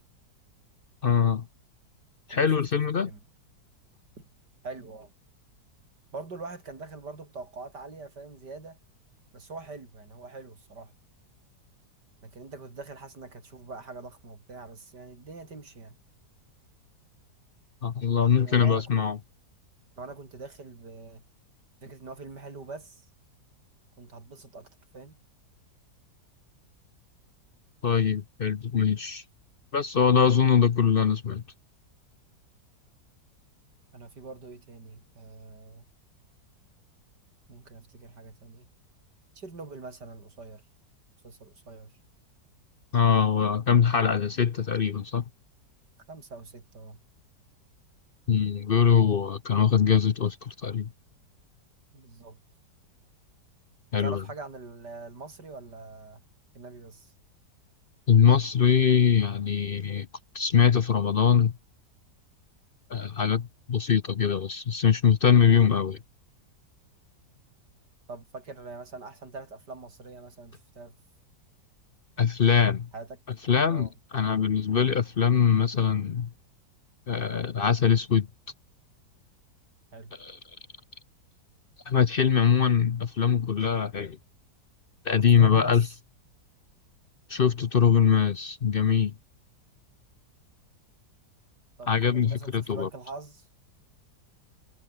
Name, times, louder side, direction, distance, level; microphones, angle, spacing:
voice 1, 1.0-1.4 2.3-3.1 17.8-19.2 27.8-29.2 29.7-31.4 42.9-45.2 48.3-50.9 53.9-54.2 58.1-60.1 60.3-61.5 62.9-66.0 72.2-72.9 73.5-76.3 77.1-78.3 80.2-80.4 81.9-84.2 85.0-85.9 87.3-89.1 91.9-92.9, left 7 dB, 50° left, 0.7 m, -22 dB
voice 2, 4.6-5.1 6.1-8.8 9.3-10.9 12.2-16.0 18.4-19.0 20.0-21.3 21.8-23.0 24.0-25.2 33.9-35.8 37.5-38.7 39.3-40.6 41.2-41.9 46.1-47.0 51.9-52.4 54.0-56.2 56.5-57.1 68.1-70.9 72.9-73.2 73.7-73.9 79.9-80.1 85.2-85.8 91.8-93.5, right 3 dB, 75° right, 4.6 m, -43 dB
omnidirectional pair, 1.8 m